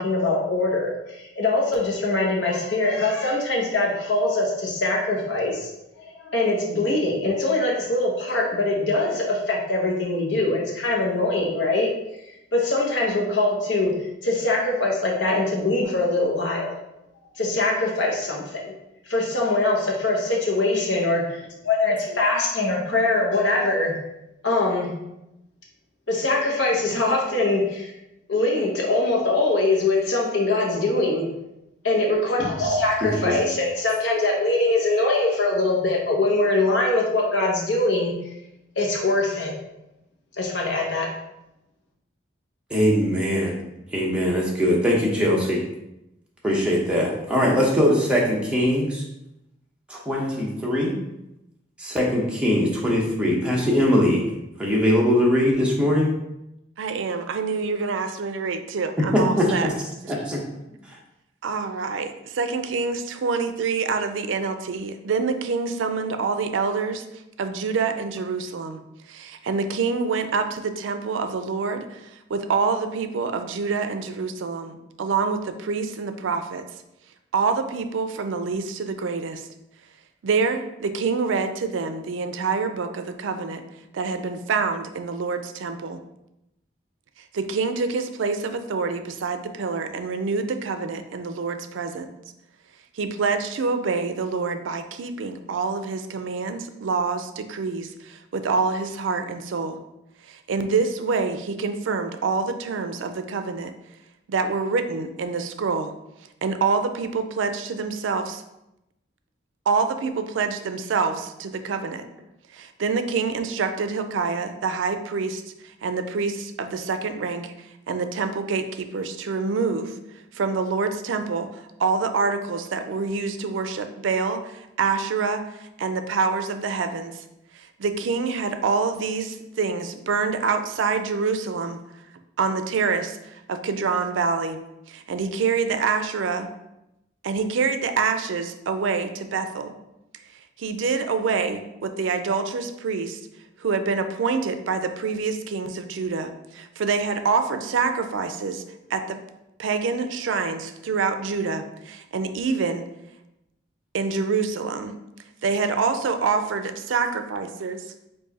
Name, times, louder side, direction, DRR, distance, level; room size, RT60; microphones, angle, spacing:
voice 1, 0.0-5.7 6.0-11.9 12.5-16.8 17.4-18.7 19.1-23.9 24.4-24.9 26.1-27.9 28.3-31.2 31.8-38.1 38.8-39.5 40.4-41.1, left 2 dB, 75° left, -1 dB, 1.0 m, -23 dB
voice 2, 33.0-33.4 42.7-43.6 43.9-45.6 46.4-49.0 49.9-50.9 51.8-54.3 54.6-56.1 59.1-59.7 60.1-60.4, equal, 5° right, -4 dB, 0.8 m, -21 dB
voice 3, 56.8-59.7 60.0-60.1 61.4-67.0 67.4-68.8 69.1-76.6 77.3-79.5 80.2-83.6 83.9-86.0 87.3-92.1 92.9-99.8 100.3-103.7 104.3-105.9 106.4-108.4 109.7-112.0 112.5-117.5 117.9-119.9 120.3-127.2 127.5-131.8 132.4-134.6 134.9-136.5 137.2-139.7 140.6-143.2 143.6-148.6 148.9-149.2 149.6-152.8 153.9-154.9 155.4-157.9, right 4 dB, 85° right, 8 dB, 0.4 m, -26 dB
4.7 x 2.6 x 4.0 m, 0.88 s
head